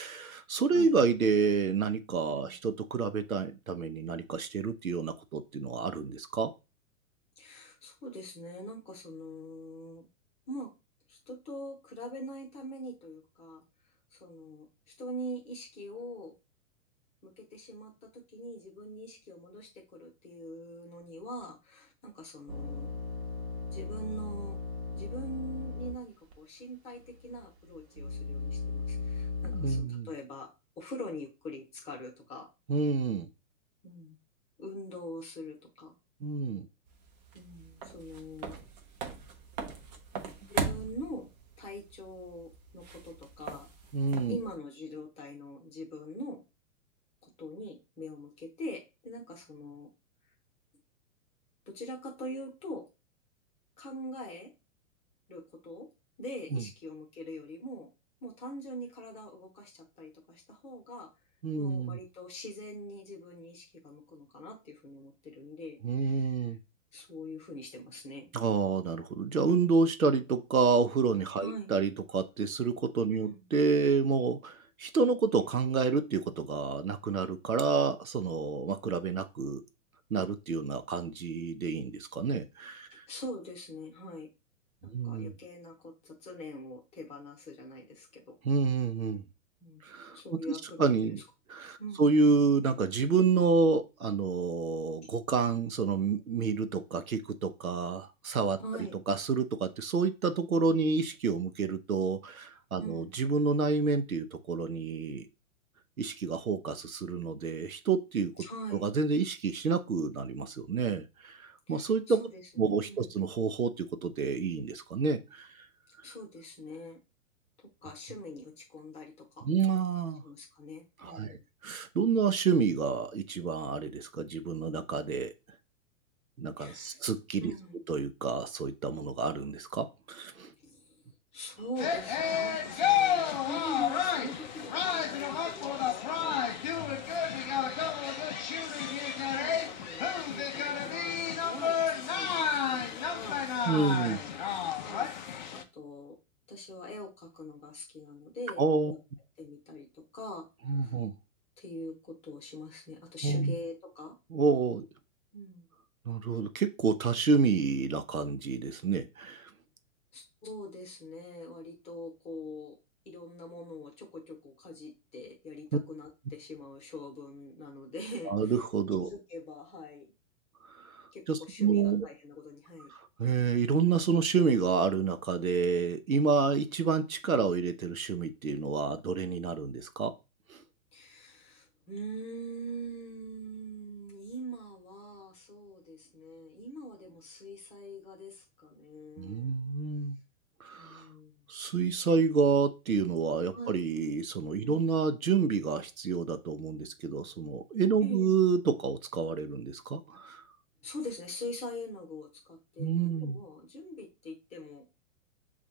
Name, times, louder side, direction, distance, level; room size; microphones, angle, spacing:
voice 1, 0.0-6.5 29.4-30.1 32.7-33.3 36.2-36.7 43.9-44.4 56.5-56.7 61.4-62.0 65.8-66.6 68.3-79.6 80.1-83.0 84.9-85.3 88.4-89.2 89.8-90.2 90.5-91.2 91.5-98.6 99.1-105.3 106.0-108.3 108.8-112.2 112.6-115.7 119.4-120.2 121.0-121.4 121.6-125.3 126.4-127.5 127.9-130.5 143.7-144.2 148.6-148.9 150.7-151.1 153.2-153.5 154.3-154.9 156.1-159.5 168.3-169.1 170.7-172.1 172.9-180.1 180.5-180.6 189.2-190.2 190.6-191.0 191.5-200.4 202.8-203.4, right 5 dB, 80° right, 0.7 m, -29 dB
voice 2, 7.4-10.1 10.5-10.7 11.1-13.6 14.1-14.7 15.0-16.3 17.2-22.9 23.7-24.6 24.9-30.5 30.8-32.5 33.8-34.2 34.6-35.9 37.3-38.6 40.5-41.3 41.6-43.7 44.3-46.4 47.2-49.9 51.7-52.9 53.8-54.5 55.3-55.9 56.2-57.9 58.2-61.1 61.6-66.5 66.9-68.3 71.4-71.7 73.1-73.5 82.9-84.3 84.8-88.4 89.6-89.8 90.1-91.2 91.8-92.1 98.6-98.9 102.8-103.1 108.4-108.9 111.7-112.4 112.8-113.1 116.0-117.0 117.8-119.4 120.2-121.4 126.6-127.0 127.4-127.8 130.6-130.9 131.3-136.5 137.4-137.9 139.3-144.2 144.8-146.2 146.5-149.0 149.4-151.0 151.6-154.2 155.3-155.6 160.1-162.8 163.0-168.6 169.1-170.1 171.1-172.9 180.9-189.5 190.8-191.3 193.5-193.8 194.6-194.9 198.0-198.4 200.8-204.8, equal, 15° left, 1.0 m, -43 dB
sound 1, 22.5-26.0 26.3-26.4 27.0-29.8, left 4 dB, 50° right, 0.9 m, -37 dB
sound 2, 36.9-44.6, right 5 dB, 30° right, 0.6 m, -40 dB
sound 3, 131.8-145.6, left 8 dB, 35° left, 0.5 m, -31 dB
6.8 x 2.5 x 2.8 m
figure-of-eight pair, 110°, 41 cm